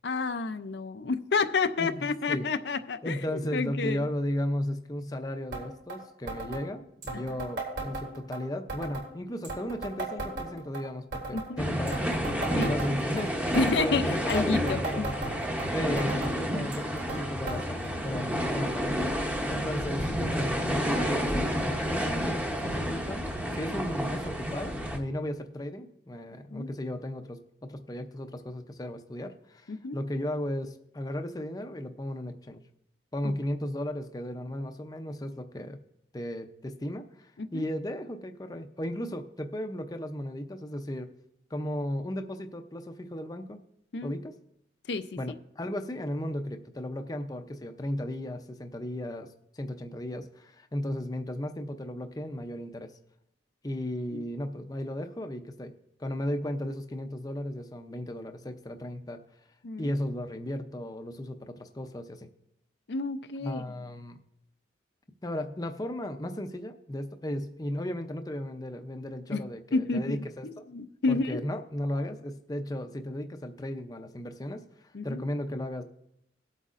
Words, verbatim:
Ah, no. Sí. Entonces, lo que yo Ok. hago, digamos, es que un salario de estos que me llega, yo en su totalidad, bueno, incluso hasta un ochenta y cinco por ciento, digamos, porque tengo para qué, lo doy, sí, lo doy, lo doy Alguito. entero. Eh, no, yo sí, sí tengo gasto, pero no me queda. Entonces, ese dinerito, si es un mes ocupado y no voy a hacer trading, eh, o qué sé yo, tengo otros, otros proyectos, otras cosas que hacer o estudiar, Ujú, lo que yo hago es agarrar ese dinero y lo pongo en un exchange. Pongo ok, quinientos dólares, que de normal más o menos es lo que te, te estima, y ujú, eh, dejo que corra ahí. O incluso te pueden bloquear las moneditas, es decir, como un depósito a plazo fijo del banco, mm. ¿ubicas? Sí, sí, Bueno, sí. algo así en el mundo cripto. Te lo bloquean por, qué sé yo, treinta días, sesenta días, ciento ochenta días. Entonces, mientras más tiempo te lo bloqueen, mayor interés. Y no, pues ahí lo dejo y que está ahí. Cuando me doy cuenta de esos quinientos dólares, ya son veinte dólares extra, treinta. Y Mm, esos los reinvierto o los uso para otras cosas y así. ok. Am, Ahora, la forma más sencilla de esto es, y obviamente no te voy a vender, vender el choro de que te dediques a esto, porque no, no lo hagas. Es, de hecho, si te dedicas al trading o a las inversiones, te Ujú, recomiendo que lo hagas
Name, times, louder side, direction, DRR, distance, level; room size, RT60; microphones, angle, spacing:
voice 1, 0.0-4.1 7.1-7.2 11.3-11.7 12.6-12.7 13.5-15.1 26.5-26.7 29.7-30.0 33.2-33.3 37.4-37.7 43.9-44.1 44.9-45.1 54.1-54.2 59.6-59.9 62.9-63.6 69.3-69.4 69.7-71.4 74.9-75.2, left 4 dB, 65° left, 10 dB, 0.5 m, -30 dB
voice 2, 1.8-2.5 3.0-12.2 12.5-15.2 15.7-21.3 21.7-32.6 33.1-35.8 36.1-41.1 41.5-43.6 44.0-44.3 45.2-49.3 49.5-52.9 53.6-55.7 56.0-59.2 59.8-62.3 63.4-64.2 65.2-70.6 71.1-75.8, left 1 dB, 20° left, 6 dB, 0.5 m, -35 dB
sound 1, 5.5-5.6 5.9-6.0 6.3-6.6 7.0-8.4 8.7-9.1 9.4-10.8 11.1-11.5 11.9-13.2 13.5-13.9 14.3-15.7 16.0-16.3 16.7-17.2 17.5-17.6 17.8-17.9 18.7-18.8 19.6-19.7, right 3 dB, 80° right, 3.7 m, -36 dB
sound 2, 11.6-25.0, equal, 10° right, 0.8 m, -30 dB
19.0 x 8.1 x 2.5 m, 0.79 s
head